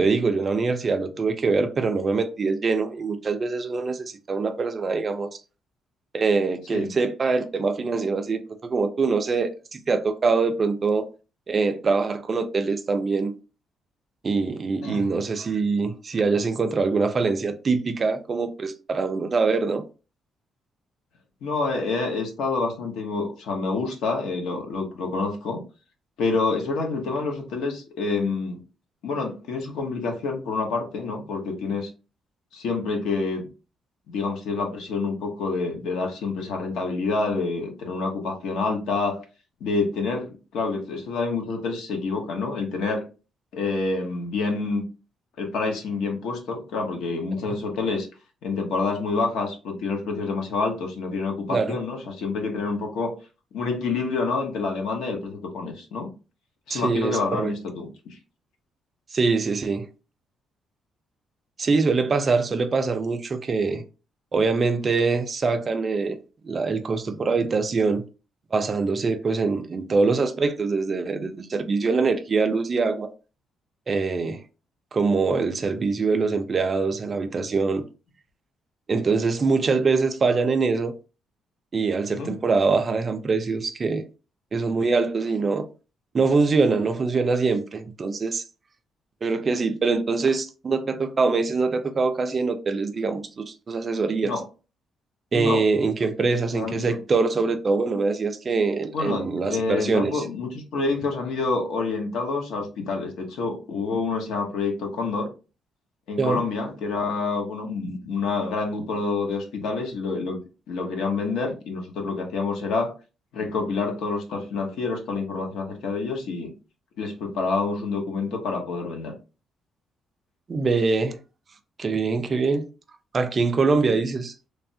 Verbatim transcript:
Te digo, yo en la universidad lo tuve que ver, pero no me metí de lleno y muchas veces uno necesita una persona, digamos, eh, que sepa el tema financiero así de pronto como tú. No sé si te ha tocado de pronto eh, trabajar con hoteles también y, y- y no sé si, si hayas encontrado alguna falencia típica como pues para uno saber, ¿no? No, he, he- he estado bastante, o sea, me gusta, eh, lo, lo- lo conozco, pero es verdad que el tema de los hoteles, em, bueno, tiene su complicación por una parte, ¿no? Porque tienes siempre que, digamos, tienes la presión un poco de, de dar siempre esa rentabilidad, de tener una ocupación alta, de tener, claro, que esto también muchos hoteles se equivocan, ¿no? El tener em, bien el pricing bien puesto, claro, porque muchos de esos hoteles en temporadas muy bajas pues, tienen los precios demasiado altos y no tienen ocupación, Claro, ¿no? O sea, siempre hay que tener un poco un equilibrio, ¿no? Entre la demanda y el precio que pones, ¿no? Eso sí, imagino que es lo habrás visto correcto. tú. Sí, sí, sí. Sí, suele pasar, suele pasar mucho que obviamente sacan eh, la- el costo por habitación basándose pues en, en todos los aspectos, desde, desde el servicio de la energía, luz y agua, eh, como el servicio de los empleados en la habitación. Entonces muchas veces fallan en eso y al ser ¿Mm? temporada baja dejan precios que, que son muy altos y no, no funciona, no funciona siempre. Entonces... Yo creo que sí, pero entonces no te ha tocado, me dices, no te ha tocado casi en hoteles, digamos, tus, tus asesorías. No, no, Eh, ¿en qué empresas, en qué tanto. sector, sobre todo? Bueno, me decías que en, Bueno, en las eh, tampoco, inversiones. muchos proyectos han ido orientados a hospitales. De hecho, hubo uno que se llama Proyecto Cóndor en Ya, Colombia, que era bueno, un una gran grupo de hospitales y lo, lo- lo querían vender y nosotros lo que hacíamos era recopilar todos los estados financieros, toda la información acerca de ellos y les preparábamos un documento para poder vender. ve, qué bien, qué bien. Aquí en Colombia dices.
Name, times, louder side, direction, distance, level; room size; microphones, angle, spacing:
voice 1, 0.0-5.3 6.1-11.1 11.5-13.3 14.2-19.8 47.5-47.6 51.5-51.8 56.7-57.5 59.1-59.9 61.6-63.8 64.3-66.2 66.4-68.0 68.5-73.1 73.9-74.4 74.9-77.8 78.9-80.9 81.7-84.0 84.5-85.6 86.1-88.4 89.2-94.3 95.3-100.2 106.2-106.4 120.5-121.2 121.8-122.6 123.1-124.3, right 4 dB, 25° right, 0.3 m, -24 dB
voice 2, 14.8-15.1 21.4-25.6 26.2-28.6 29.0-31.9 32.5-33.5 34.1-39.2 39.6-43.1 43.5-44.8 45.4-48.1 48.4-53.1 53.5-56.1 56.7-58.2 82.1-82.3 94.2-94.4 95.3-95.6 96.5-96.9 98.9-105.3 106.1-110.4 110.7-112.9 113.3-116.5 117.0-119.2 123.9-124.0, left 4 dB, 80° left, 0.8 m, -27 dB
3.3 x 2.1 x 2.6 m
cardioid pair, 170°, 0 cm